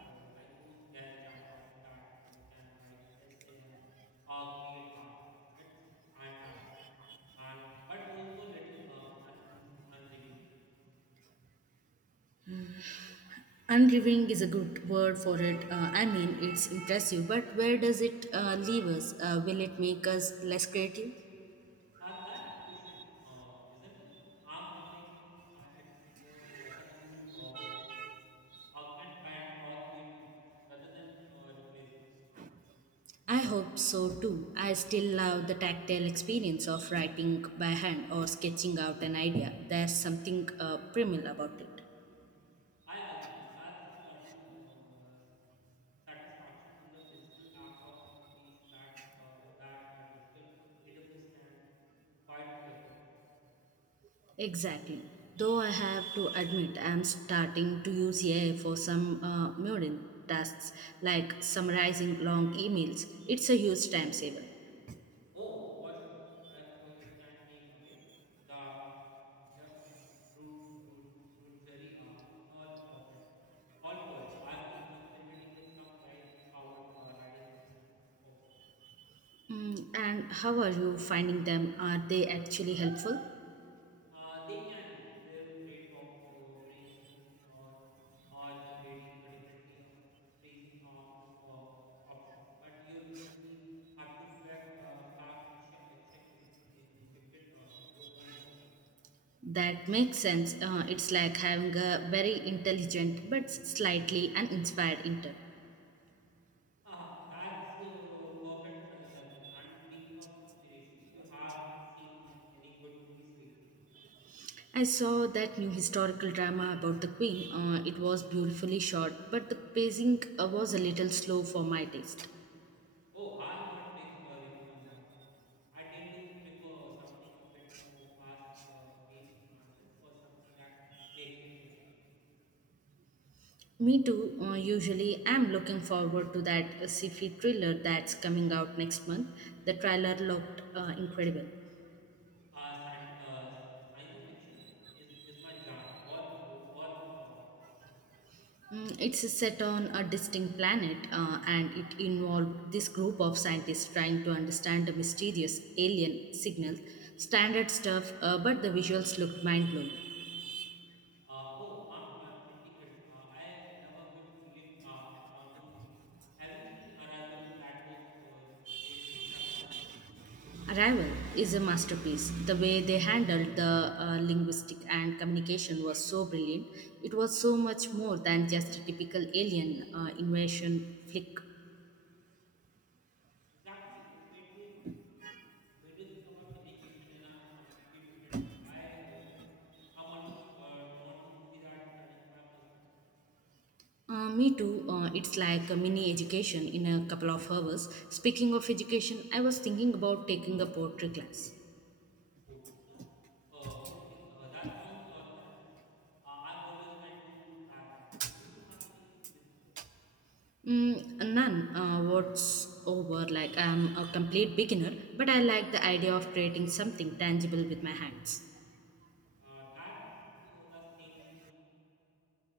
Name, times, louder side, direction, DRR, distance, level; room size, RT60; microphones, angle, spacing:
voice 1, 0.0-3.8 4.3-5.1 5.6-5.7 6.1-6.6 7.3-10.5 22.0-24.1 24.4-27.9 28.7-30.3 30.7-31.9 42.9-45.2 46.1-50.5 50.8-51.7 52.0-52.9 65.3-66.2 66.5-68.0 68.4-68.9 69.4-71.1 71.4-73.2 73.8-76.2 76.5-77.9 78.2-78.5 84.1-87.9 88.3-89.9 90.4-91.7 92.0-93.6 94.0-95.4 95.6-98.6 106.8-111.6 112.0-113.7 123.1-125.0 125.7-130.7 131.1-132.0 142.5-144.6 144.9-147.4 161.2-165.9 166.4-168.5 168.8-169.7 183.5-184.7 185.8-189.4 189.9-192.6 202.5-203.1 203.5-205.5 206.2-209.7 219.4-220.0 220.4-221.5, equal, 75° right, -6 dB, 4.1 m, -50 dB
voice 2, 12.5-13.4 13.7-21.1 22.9-23.0 26.4-26.8 27.6-28.2 28.5-28.7 32.4-32.5 33.3-41.7 54.4-55.0 55.4-60.0 60.3-64.5 66.4-66.5 78.8-78.9 79.5-83.4 97.7-98.4 99.4-105.4 109.4-109.6 114.0-122.3 127.7-127.8 131.0-131.3 133.8-141.5 144.8-145.3 148.6-160.8 168.7-181.3 184.9-185.0 185.2-185.5 188.3-188.6 194.1-201.5 208.2-208.3 209.8-209.9 210.6-218.4, right 5 dB, 35° right, 12 dB, 0.3 m, -32 dB
19.5 x 7.2 x 8.3 m, 2.9 s
head